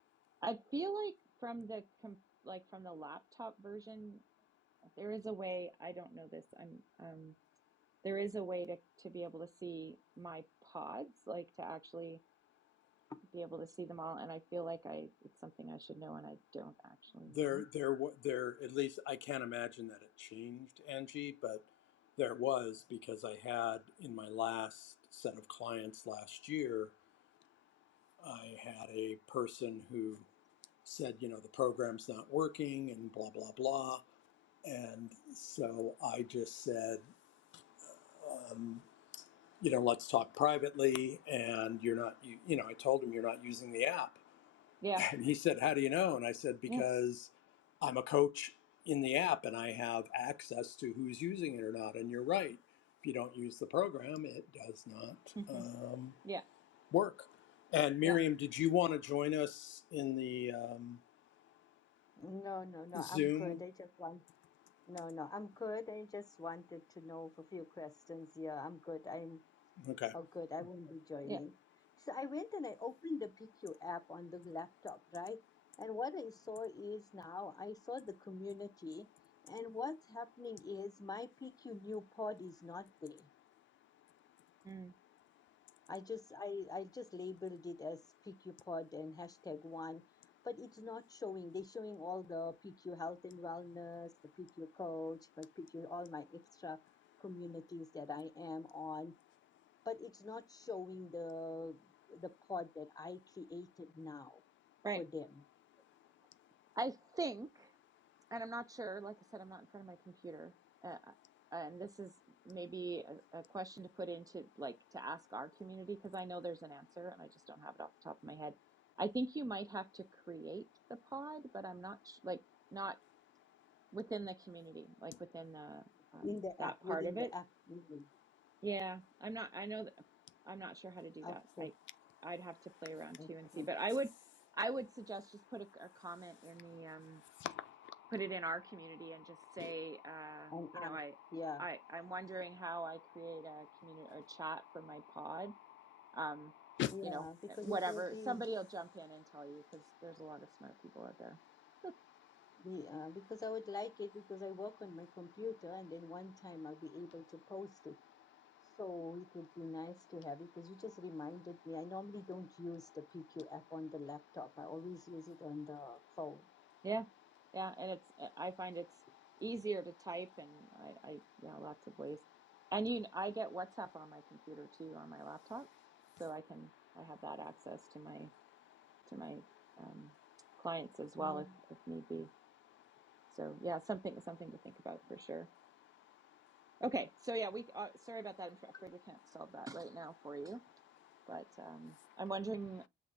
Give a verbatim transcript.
I feel like from the com like from the laptop version, there is a way, I don't know this, I'm um there is a way to, to be able to see my pods, like to actually be able to see them all, and I feel like I it's something I should know, and I don't actually know. There, there, there. At least I can't imagine that it changed, Angie, but there was, because I had in my last set of clients last year, I had a person who said, you know, the program's not working and blah blah blah, and so I just said, um, you know, let's talk privately, and you're not, you, you know, I told him you're not using the app. Yeah. And he said, how do you know? And I said, because yeah. I'm a coach in the app and I have access to who's using it or not. And you're right. If you don't use the program, it does not um, yeah. work. And Miriam, yeah. did you want to join us in the um, No, no, no, Zoom? I'm good. I just want, no, no, I'm good. I just wanted to know for a few questions. Yeah, I'm good. I'm okay. Oh, good. I won't be joining. Yeah. So I went and I opened the P Q app on the laptop, right? And what I saw is now I saw the community, and what's happening is my P Q new pod is not there. Mm. I just I, I just labeled it as P Q pod and hashtag one, but it's not showing. They're showing all the P Q health and wellness, the P Q coach, but P Q all my extra communities that I am on, but it's not showing the the pod that I created now right. for them. I think, and I'm not sure, like I said, I'm not in front of my computer, uh, and this is maybe a, a question to put into, like, to ask our community, because I know there's an answer and I just don't have it off the top of my head. I think you might have to create the pod, but I'm not, like, not within the community, like within the, um, in the that app, part of it. App, yeah, I'm not, I know that, I'm not sure how to do that. Okay. I, I'd have to play around too and see, but I would, I would suggest just put a, a comment in the, um, put it in our community and just say, uh, um, you know, I, yeah, I, I'm wondering how I create a community or chat for my pod. Um, yeah, you know, whatever, be, somebody will jump in and tell you, because there's a lot of smart people out there. Yeah, because I would like it, because I work on my computer, and then one time I'll be able to post it. So it would be nice to have it, because you just reminded me. I normally don't use the P Q app on the laptop. I always use it on the phone. Yeah, yeah, and it's, I find it's easier to type, and I, I yeah, lots of ways. And you, I get WhatsApp on my computer too, on my laptop, so I can, I have that access to my, to my um, clients as well, mm. if, if need be. So yeah, something, something to think about for sure. Okay, so yeah, we, uh, sorry about that. I'm afraid we can't solve that right now for you, but um, I'm wondering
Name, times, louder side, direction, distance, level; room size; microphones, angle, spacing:
voice 1, 0.4-1.1 1.4-2.2 2.4-4.2 5.0-7.3 8.0-12.2 13.3-15.1 15.4-17.6 44.8-45.0 46.7-46.8 55.4-55.7 56.2-56.4 58.0-58.2 71.2-71.4 84.6-84.9 104.8-105.0 106.8-107.7 108.3-110.5 110.8-111.1 111.5-112.1 112.4-118.5 119.0-120.6 120.9-122.4 122.7-123.0 123.9-125.8 126.1-126.3 126.6-127.3 128.6-129.9 130.4-131.7 132.2-134.1 134.5-137.2 138.1-141.1 141.6-145.5 146.1-146.5 147.0-151.4 151.8-151.9 166.8-167.1 167.5-168.9 169.4-172.2 172.7-175.7 176.2-176.7 176.9-178.3 179.1-179.4 179.8-180.1 180.6-181.5 181.9-182.3 183.4-185.5 186.8-190.6 191.3-192.9, right 2 dB, 20° right, 0.4 m, -43 dB
voice 2, 17.2-21.6 22.2-26.9 28.2-30.2 30.9-34.0 34.6-37.1 37.5-38.9 39.1-39.3 39.5-44.4 45.0-47.2 47.8-48.5 48.9-52.6 53.0-56.1 56.9-57.4 57.7-61.0 62.9-63.6 69.8-70.1 137.2-138.1 139.1-139.7 140.4-140.5 143.9-144.4 146.0-146.2 146.8-146.9 149.5-149.9 177.0-177.2 178.3-178.4 180.2-180.6 183.2-183.3 191.9-192.0, left 13 dB, 70° left, 0.4 m, -37 dB
voice 3, 62.2-64.2 64.9-69.4 70.1-71.5 72.0-75.4 75.8-79.1 79.4-83.3 85.9-90.0 90.4-94.1 94.4-96.8 97.2-99.1 99.9-101.8 102.1-104.4 105.0-105.3 126.2-127.4 127.7-128.0 131.2-131.7 133.2-133.7 140.5-141.0 141.3-141.6 146.9-148.4 152.6-157.9 158.8-166.5 181.2-181.4 188.7-188.8, left 4 dB, 20° left, 0.7 m, -45 dB
6.4 x 3.2 x 2.5 m
cardioid pair, 90°, 20 cm